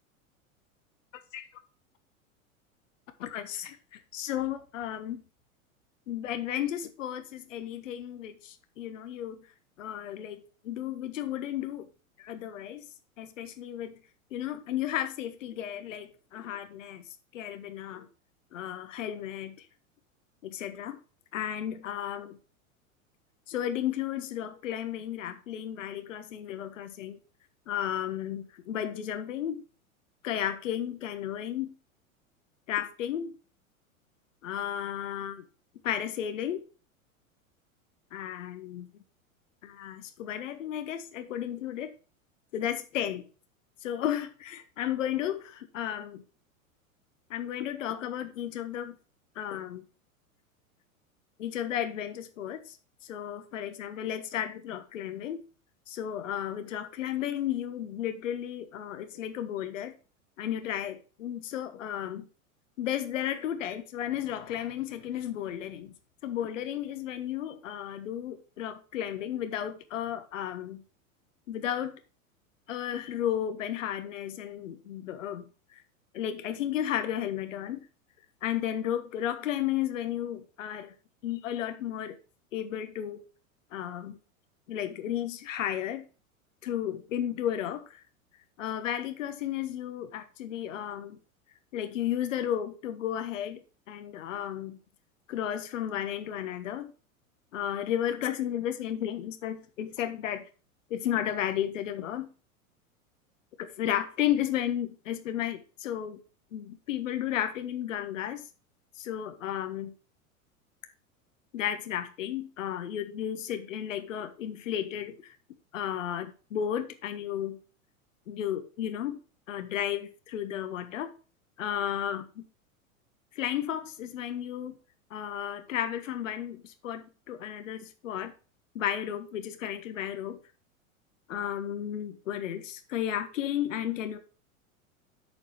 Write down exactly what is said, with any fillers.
Of course. So, um, adventure sports is anything which you know you uh, like do which you wouldn't do otherwise, especially with you know, and you have safety gear like a harness, carabiner, uh, helmet, et cetera. And um, so it includes rock climbing, rappelling, valley crossing, river crossing, um, bungee jumping, kayaking, canoeing, rafting, uh, parasailing, and uh, scuba diving. I guess I could include it. So that's ten. So I'm going to um, I'm going to talk about each of the um, each of the adventure sports. So, for example, let's start with rock climbing. So, uh, with rock climbing, you literally uh, it's like a boulder, and you try. So, um, there's there are two types. One is rock climbing. Second is bouldering. So, bouldering is when you uh, do rock climbing without a um, without a rope and harness and uh, like I think you have your helmet on. And then rock, rock climbing is when you are a lot more able to um, like reach higher through into a rock. Uh, valley crossing is you actually um, like you use the rope to go ahead and um, cross from one end to another. Uh, river crossing is the same thing, except except that it's not a valley, it's a river. Rafting is when is when my so people do rafting in Gangas. So um, that's rafting. Uh, you you sit in like a inflated uh, boat and you you you know uh, drive through the water. Uh, Flying fox is when you uh, travel from one spot to another spot by a rope, which is connected by a rope. Um, what else? Kayaking and canoe.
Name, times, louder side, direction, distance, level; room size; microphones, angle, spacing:
voice 1, 3.2-3.8 4.1-5.2 6.1-9.5 9.8-11.9 12.2-12.9 13.2-14.0 14.3-17.0 17.3-18.1 18.5-19.7 20.4-21.0 21.3-22.4 23.5-27.2 27.7-29.6 30.2-31.7 32.7-33.3 34.4-35.5 35.8-36.6 38.1-39.0 39.6-41.9 42.5-43.3 43.8-46.2 47.3-49.0 49.3-49.8 51.4-52.8 53.0-55.4 55.9-60.0 60.4-62.2 62.8-65.9 66.2-70.8 71.5-72.0 72.7-75.8 76.1-77.9 78.4-80.9 81.2-82.2 82.5-83.2 83.7-84.2 84.7-86.1 86.6-88.0 88.6-91.2 91.7-93.6 93.9-94.8 95.3-96.9 97.5-100.4 100.9-102.3 103.6-106.2 106.5-108.5 109.0-109.9 111.5-115.3 115.7-117.6 118.3-119.2 119.5-121.1 121.6-122.4 123.3-124.8 125.1-128.3 128.7-130.4 131.3-134.2, left 10 dB, 60° left, 1.4 m, -33 dB
9.0 x 5.1 x 4.9 m
figure-of-eight pair, 90°, 42 cm